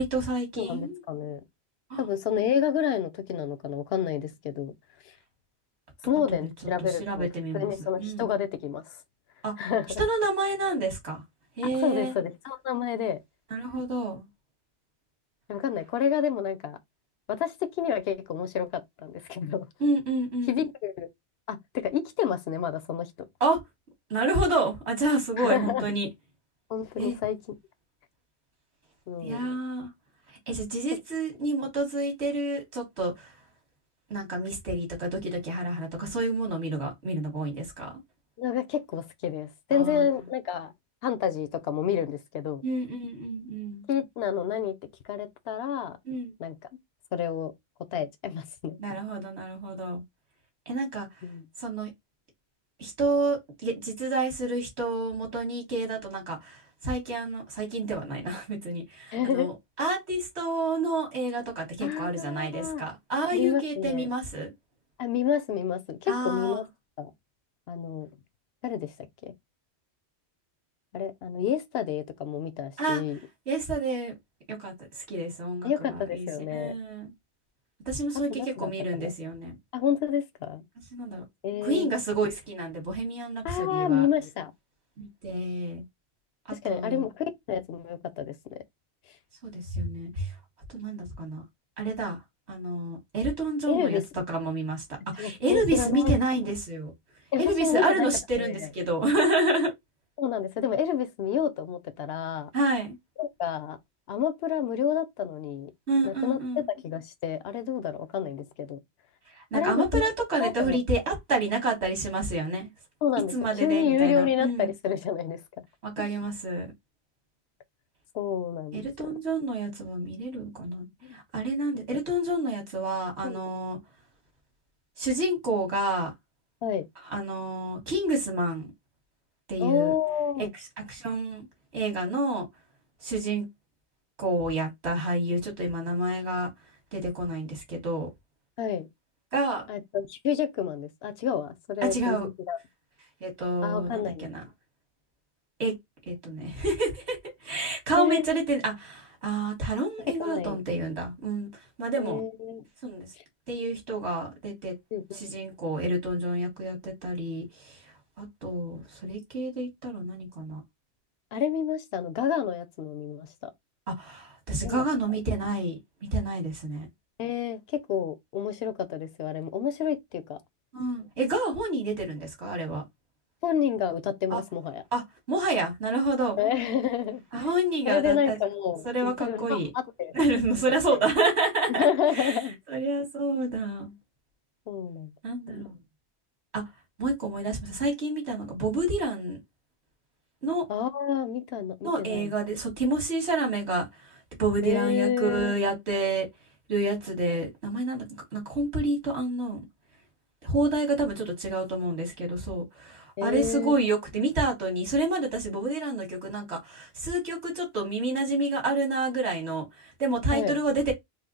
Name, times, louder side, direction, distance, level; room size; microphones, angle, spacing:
voice 1, 0.0-1.0 1.9-2.1 6.3-6.5 7.0-7.7 8.0-8.3 9.4-9.5 10.0-11.2 11.6-12.1 13.5-14.3 19.8-20.6 23.4-23.6 24.1-26.1 27.0-27.2 29.2-29.9 30.5-33.3 34.1-37.9 39.7-40.0 42.6-43.8 46.1-46.3 48.8-50.0 50.7-51.1 51.6-51.9 52.8-64.5 66.1-66.7 72.8-73.0 73.5-74.1 74.5-74.7 75.1-77.1 77.9-79.5 80.9-81.2 81.6-84.1 85.0-85.8 86.6-87.1 89.4-90.3 90.7-91.4 91.8-92.2 92.5-94.0 94.3-94.8 95.1-96.9 97.4-99.7 102.5-103.0 105.9-106.7 109.4-112.7 113.3-114.7 115.8-116.7 118.7-120.9 121.1-123.8 125.0-126.1 127.1-128.7 129.5-129.9 130.4-130.5 130.8-131.5 131.7-132.4 133.0-133.4 134.2-136.5 136.9-138.1 139.3-139.7 141.8-142.3 143.2-144.4 145.6-145.7 146.1-151.5 151.8-152.2 152.8-153.1 153.5-154.7 155.1-157.8 158.2-160.6 164.0-165.7 166.1-166.9 170.7-172.8 174.3-174.4 174.9-175.0 175.3-176.4 177.3-178.4 178.8-179.7 180.1-181.9 182.1-182.4 182.7-183.9 185.2-185.8 186.5-186.6 187.0-189.4 190.4-190.7 191.8-193.9 194.4-196.3 196.7-198.1 198.3-199.6 200.4-210.9, right 2 dB, 80° right, 1.9 m, -29 dB
voice 2, 0.6-1.4 2.0-4.7 6.1-8.8 9.6-10.0 11.8-13.2 15.5-16.8 17.3-19.7 20.5-21.1 21.5-23.1 25.4-25.9 26.7-27.4 29.1-29.5 38.4-40.7 41.0-42.6 43.9-44.8 45.1-46.0 46.4-46.5 47.1-47.5 47.9-48.8 51.2-51.5 59.1-59.5 61.8-62.9 63.3-64.1 65.0-66.6 67.0-67.1 67.7-68.1 68.6-68.9 69.2-69.3 70.9-73.2 75.6-76.7 78.3-79.1 79.7-80.6 81.4-81.9 83.4-84.5 86.5-88.6 93.7-94.2 95.2-96.1 97.3-98.1 98.4-98.7 100.2-102.5 103.2-103.8 104.1-105.7 106.0-108.8 109.5-110.1 110.4-110.8 113.0-115.6 116.0-116.1 118.1-119.1 121.0-121.2 123.2-123.4 126.6-126.9 129.6-130.5 138.6-138.9 139.7-142.6 143.6-144.3 148.0-148.3 150.1-150.6 152.0-152.7 154.9-155.3 161.3-163.5 164.6-164.8 167.2-170.4 173.4-174.8 176.4-177.2 177.9-180.1 180.9-181.0 181.7-182.5 184.7-185.1 185.5-185.6 190.7-192.3 194.6-195.6 203.2-203.7 210.3-210.6, left 9 dB, 75° left, 0.9 m, -29 dB
4.3 x 2.0 x 3.8 m
omnidirectional pair, 1.1 m